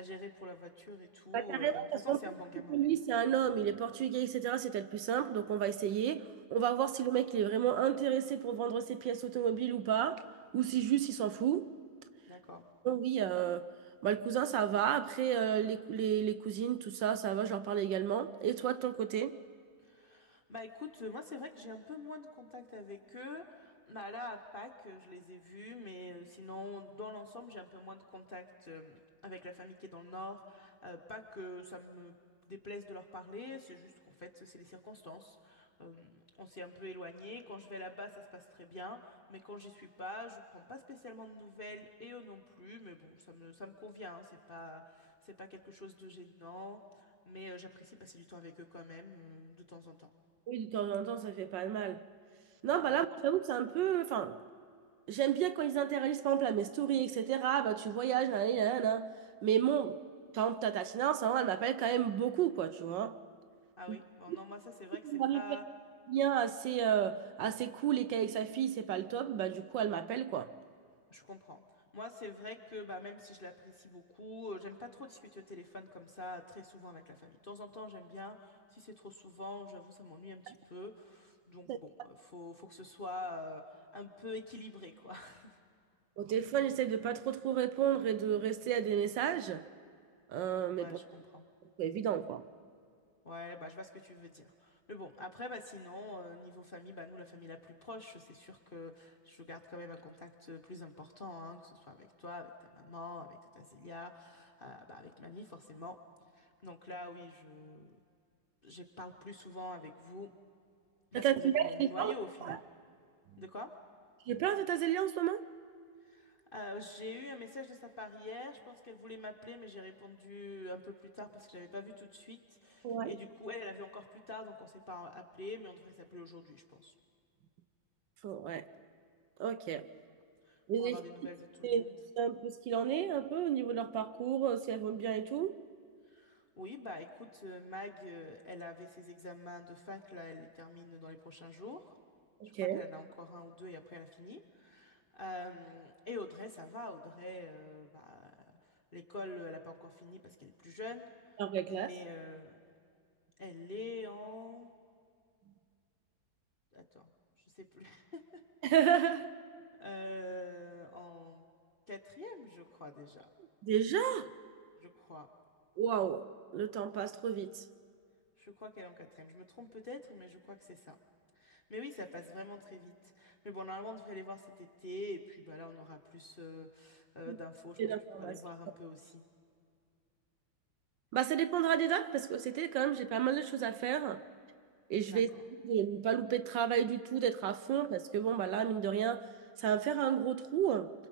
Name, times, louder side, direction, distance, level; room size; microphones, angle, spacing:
voice 1, 0.0-2.8 12.3-12.7 19.8-32.1 32.5-50.1 52.8-53.0 63.8-65.6 71.1-85.6 90.8-91.4 93.2-106.0 106.3-108.0 108.6-110.3 111.1-112.6 113.4-113.7 116.0-126.9 130.5-131.9 136.1-142.0 142.6-148.3 148.6-151.4 151.7-152.6 153.4-154.7 156.7-157.1 157.5-158.4 159.8-161.4 161.9-163.3 164.8-165.3 168.4-170.9 171.4-177.8 178.1-179.2 185.1-185.2, left 2 dB, 35° left, 1.0 m, -47 dB
voice 2, 1.3-2.2 2.7-10.2 10.5-11.7 12.8-13.7 14.0-19.4 50.5-52.0 52.6-54.4 55.1-59.1 59.4-60.0 60.3-63.2 63.9-64.0 64.3-64.4 65.0-65.4 66.1-70.5 80.5-80.6 81.7-81.8 86.2-89.6 90.3-91.0 91.8-92.4 111.1-112.1 112.4-112.6 113.3-113.4 114.3-115.5 122.8-123.1 128.2-128.7 129.4-129.9 130.7-131.0 131.6-131.8 132.2-135.6 142.4-142.8 151.4-151.9 158.6-159.3 163.6-164.3 165.8-167.6 177.3-177.4 177.8-178.4 181.1-184.2 184.9-185.3 185.6-189.3 189.6-190.9, right 9 dB, 75° right, 1.4 m, -32 dB
29.0 x 25.5 x 5.5 m
omnidirectional pair, 2.1 m